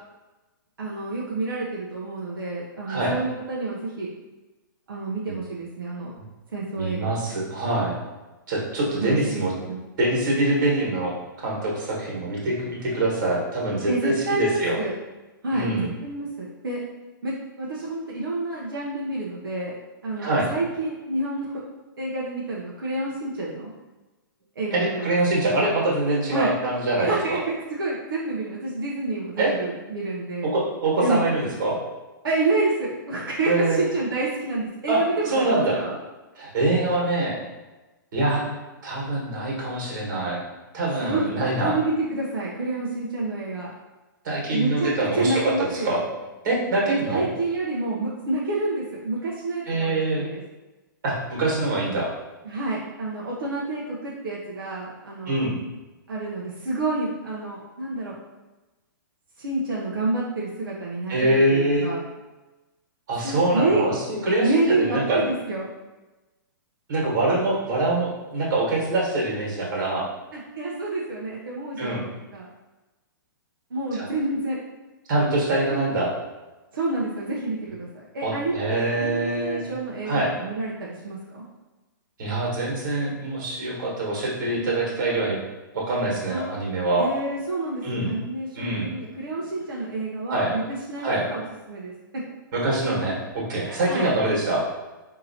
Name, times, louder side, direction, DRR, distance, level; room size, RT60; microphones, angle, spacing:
voice 1, 0.8-4.1 4.9-6.1 6.5-7.2 9.0-9.8 13.9-14.9 15.4-15.7 16.0-16.8 17.2-21.5 22.0-23.7 24.6-25.6 26.3-26.5 27.0-27.4 27.7-30.5 31.0-31.2 32.2-36.0 40.9-41.3 41.6-43.7 44.5-46.0 47.1-50.4 52.4-55.5 56.1-58.2 59.4-62.0 63.2-63.9 64.4-65.7 70.3-72.5 73.7-74.6 75.7-75.8 76.7-78.6 79.0-81.4 86.3-86.5 87.0-91.4 91.7-92.2 93.6-94.1, right 2 dB, 90° right, -5 dB, 0.7 m, -28 dB
voice 2, 6.8-7.9 8.5-9.5 10.0-14.8 15.5-15.9 20.2-20.5 24.7-27.4 29.4-29.5 30.4-31.8 33.4-33.8 34.9-35.8 36.4-37.4 38.1-38.5 38.8-40.4 40.7-41.8 44.2-46.0 46.4-47.3 49.7-50.3 51.0-52.1 55.3-55.6 61.1-61.9 63.1-65.2 66.9-70.1 71.8-72.0 73.9-74.1 75.1-76.1 78.2-79.7 80.0-80.3 82.2-85.4 85.7-87.1 87.8-88.1 88.5-88.9 90.3-90.5 91.0-91.3 92.5-94.6, right 2 dB, 60° right, -3 dB, 1.5 m, -24 dB
4.2 x 2.8 x 2.7 m, 1.1 s
hypercardioid pair, 150°, 11 cm